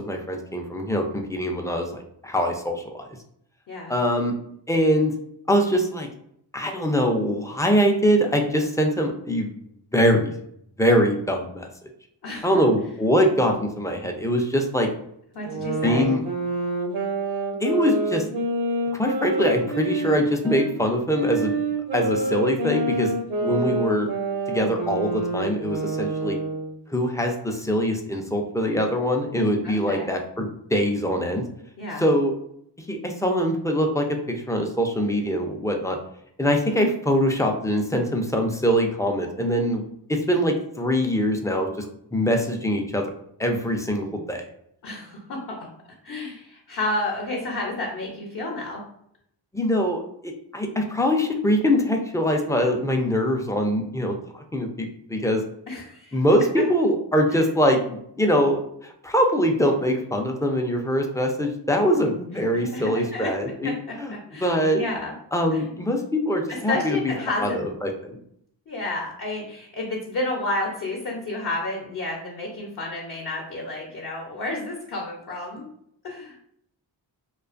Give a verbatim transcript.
my friends came from, you know, competing and whatnot, is like how I socialize. Yeah. Um, and I was just like, I don't know why I did. I just sent him a very, very dumb message. I don't know what got into my head. It was just like What did you say? being it was just quite frankly, I'm pretty sure I just made fun of him as a as a silly thing because when we were together all the time, it was essentially who has the silliest insult for the other one. It would be like Okay. that for days on end. Yeah. So he I saw him put up like a picture on his social media and whatnot, and I think I photoshopped it and sent him some silly comment. And then it's been like three years now of just messaging each other every single day. How okay, so how does that make you feel now? You know, it I I probably should recontextualize my my nerves on, you know, talking to people because most people are just like, you know, probably don't make fun of them in your first message. That was a very silly strategy, but, Yeah, um, most people are just happy especially to if be it thought hasn't of, I think. yeah, I if it's been a while too since you haven't, yeah, the making fun of may not be like, you know, "Where's this coming from?"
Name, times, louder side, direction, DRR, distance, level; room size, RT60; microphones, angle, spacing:
voice 1, 0.0-3.1 3.9-4.3 4.7-5.1 5.5-6.1 6.5-9.5 9.9-10.3 10.8-11.7 12.4-14.9 15.8-16.2 17.6-18.2 18.9-21.5 21.9-23.1 23.4-24.1 24.5-26.4 26.9-31.4 32.0-32.3 32.9-36.0 36.4-39.8 40.1-41.9 42.1-43.0 43.4-44.4 49.5-54.1 54.5-55.4 56.1-64.1 64.4-64.8 65.3-67.1 67.4-68.2, equal, 10° left, 2 dB, 0.3 m, -23 dB
voice 2, 12.2-12.6 15.3-16.1 29.6-30.1 31.8-32.0 44.8-45.6 46.0-48.8 55.7-56.2 57.3-57.4 62.4-63.3 64.1-65.1 65.5-65.6 66.5-67.7 68.7-75.7 76.0-76.4, left 2 dB, 50° left, -2 dB, 0.6 m, -31 dB
sound 1, 15.4-20.7 21.2-26.8, right 2 dB, 85° right, 0.7 m, -27 dB
2.4 x 2.3 x 2.4 m, 0.70 s
cardioid pair, 65°, 44 cm